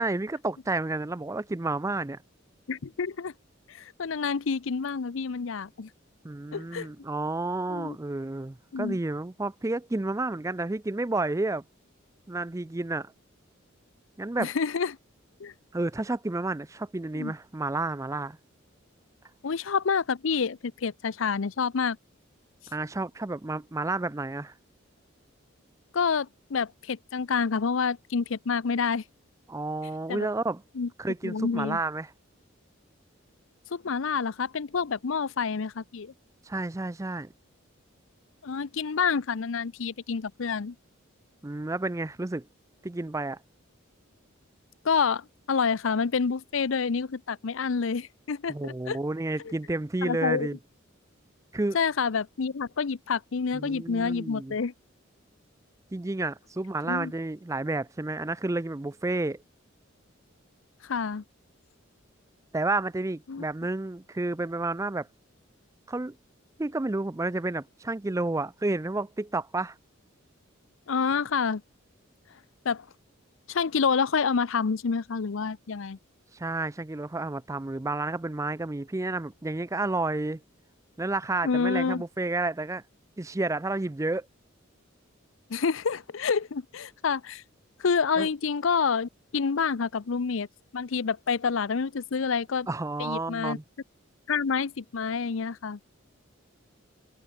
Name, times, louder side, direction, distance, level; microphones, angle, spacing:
voice 1, 0.0-2.2 6.2-11.6 12.3-13.1 14.2-14.5 15.7-18.4 22.7-24.5 29.5-30.6 31.0-32.1 36.5-37.3 41.4-42.5 42.8-43.4 48.5-50.6 51.5-51.8 53.5-54.5 55.9-59.4 62.5-65.1 65.9-66.1 66.6-69.7 76.4-80.4 81.0-82.8 83.2-84.3 88.2-88.3 92.7-93.6, right 2 dB, 15° right, 0.4 m, -30 dB
voice 2, 2.7-3.3 3.7-5.9 6.5-6.9 7.7-8.0 8.7-9.0 14.4-15.0 15.4-15.5 17.2-17.3 19.4-22.0 25.9-29.0 30.1-30.3 30.8-30.9 31.2-31.8 33.7-36.1 38.4-40.7 44.8-49.0 50.0-50.5 51.7-54.7 56.9-57.1 60.8-61.2 63.3-63.4 70.9-71.6 72.6-72.8 73.5-76.0 81.4-82.0 85.5-87.4 87.8-90.5 90.7-92.7 93.0-93.6 94.3-95.8, left 5 dB, 75° left, 0.6 m, -28 dB
head